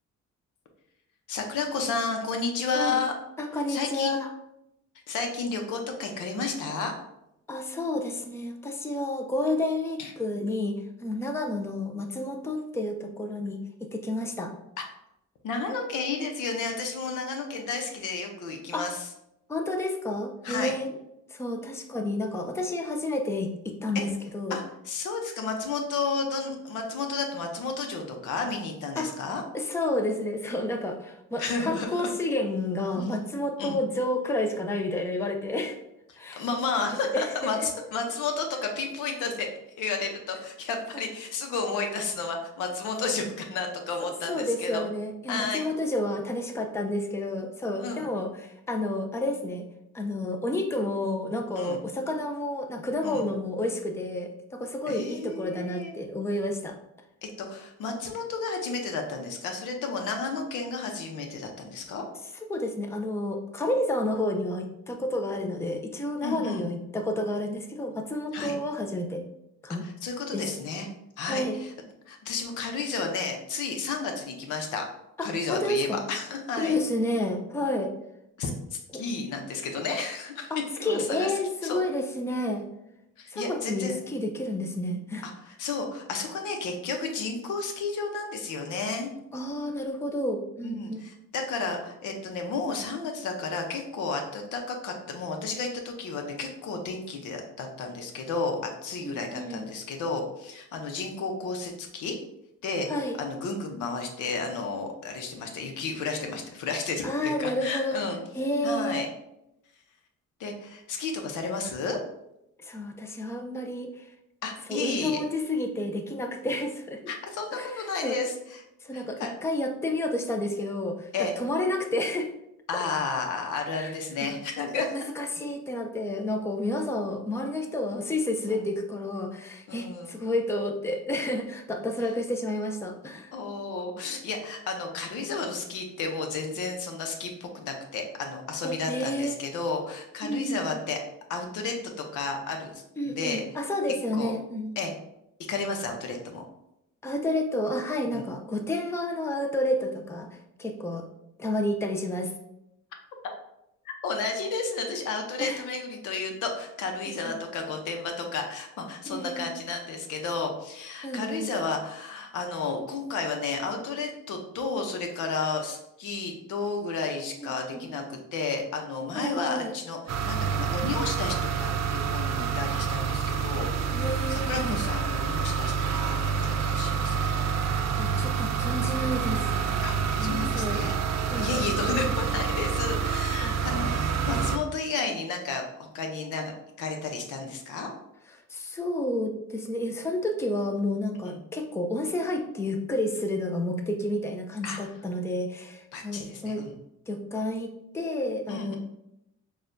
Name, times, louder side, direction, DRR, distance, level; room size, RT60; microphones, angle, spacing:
voice 1, 1.3-3.1 3.7-4.2 5.1-6.9 10.0-10.1 15.4-19.1 20.4-20.7 23.9-24.0 24.5-29.4 31.4-32.0 33.0-33.1 33.6-33.8 36.1-39.5 39.8-44.8 45.3-45.6 47.8-48.1 51.5-51.8 53.0-53.2 54.9-55.9 57.4-62.0 66.2-66.6 68.3-68.5 69.8-70.9 71.2-71.7 72.1-74.9 75.2-76.7 78.4-80.5 80.8-81.3 81.6-81.8 83.2-84.0 85.2-89.1 90.6-102.1 102.6-102.9 103.2-108.2 108.6-109.1 110.4-112.0 114.4-115.2 117.1-118.6 118.9-119.3 121.1-121.4 122.7-124.9 128.5-128.7 129.7-130.1 133.3-141.0 141.3-143.4 144.1-144.3 144.8-144.9 145.5-146.4 148.1-148.2 153.2-153.3 153.9-174.0 174.3-177.4 179.8-181.0 181.3-186.5 186.8-187.9 191.2-191.4 194.6-194.8 195.9-196.7 198.5-198.8, left 4 dB, 85° left, 3 dB, 0.7 m, -32 dB
voice 2, 3.4-4.3 7.5-14.5 18.7-18.9 19.5-20.9 21.3-24.6 29.0-29.1 29.5-35.8 36.2-36.4 37.1-37.7 44.0-49.7 49.9-56.8 62.5-69.2 69.6-69.8 70.3-70.5 71.3-71.6 75.2-76.0 76.6-77.9 78.9-79.0 80.5-82.7 83.3-85.3 89.3-91.0 99.0-99.7 102.9-103.2 107.0-108.1 108.3-109.1 112.6-114.1 114.7-117.1 117.5-118.2 118.8-122.3 123.7-123.9 124.7-133.3 138.6-139.4 140.2-140.8 143.0-144.7 147.0-151.1 151.4-152.3 155.4-155.6 157.1-157.4 159.1-159.6 161.0-161.5 167.4-167.9 169.1-169.8 173.9-174.8 177.9-179.5 180.2-180.8 181.3-181.5 181.8-181.9 183.4-183.5 188.5-196.6 197.1-198.8, left 1 dB, 10° left, 4 dB, 0.5 m, -30 dB
sound 1, 170.1-184.6, right 6 dB, 60° right, 0.5 m, -28 dB
6.2 x 2.3 x 2.6 m, 0.83 s
cardioid pair, 90°, 30 cm